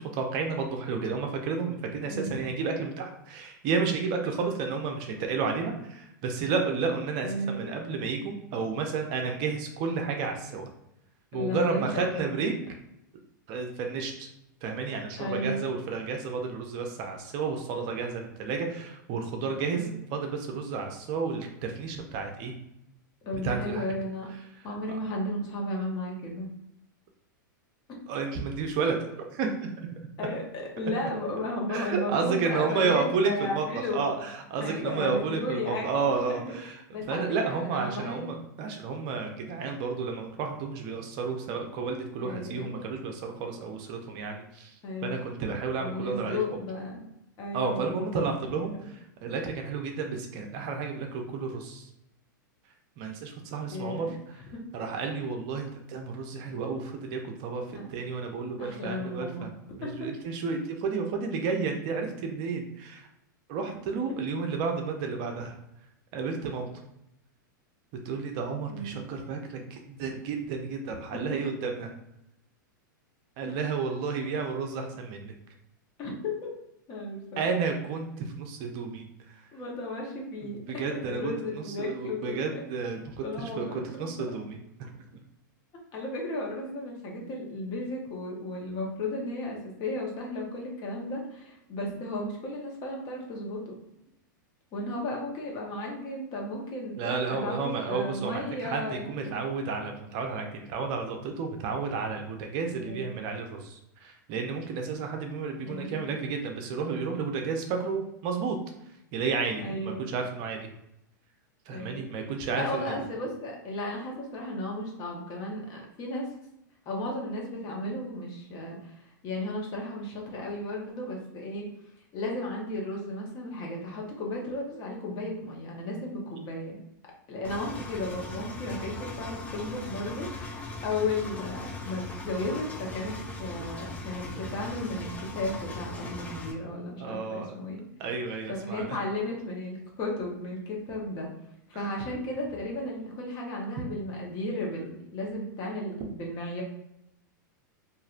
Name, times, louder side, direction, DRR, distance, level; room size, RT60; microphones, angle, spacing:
voice 1, 0.0-10.7 11.3-12.5 13.5-14.3 14.6-22.5 23.4-23.9 24.9-25.0 28.1-29.0 29.3-29.9 31.7-36.8 37.1-44.7 45.0-46.4 47.5-51.9 53.0-54.4 54.7-59.5 59.8-63.1 63.5-65.6 66.1-66.7 68.0-71.9 73.4-75.3 77.4-79.4 80.5-85.0 97.0-108.6 109.1-110.7 111.7-113.0 137.0-137.5 138.0-139.0 141.7-141.9, right 5 dB, 45° right, 3 dB, 0.5 m, -32 dB
voice 2, 2.0-2.5 7.2-7.7 11.3-12.3 15.2-15.7 19.4-20.0 23.2-24.3 24.6-26.5 30.2-34.1 34.6-35.9 36.1-36.6 36.9-38.3 42.2-42.8 44.8-45.2 45.8-47.0 47.4-48.2 48.5-48.8 53.7-54.2 54.5-54.6 57.7-57.9 58.6-59.5 59.8-60.1 68.7-69.0 73.5-73.6 76.0-76.1 76.9-77.4 79.5-82.6 83.2-84.1 85.9-93.7 94.7-99.4 102.8-103.2 105.6-106.2 109.6-110.1 111.7-112.0 112.6-116.3 116.9-121.6 122.1-126.8 127.3-137.9 138.5-141.3 141.7-146.6, left 1 dB, 40° left, -1 dB, 0.9 m, -34 dB
Engine, 127.4-136.5, left 2 dB, 15° left, 0.4 m, -39 dB
3.0 x 2.4 x 2.4 m, 0.83 s
hypercardioid pair, 110°, 11 cm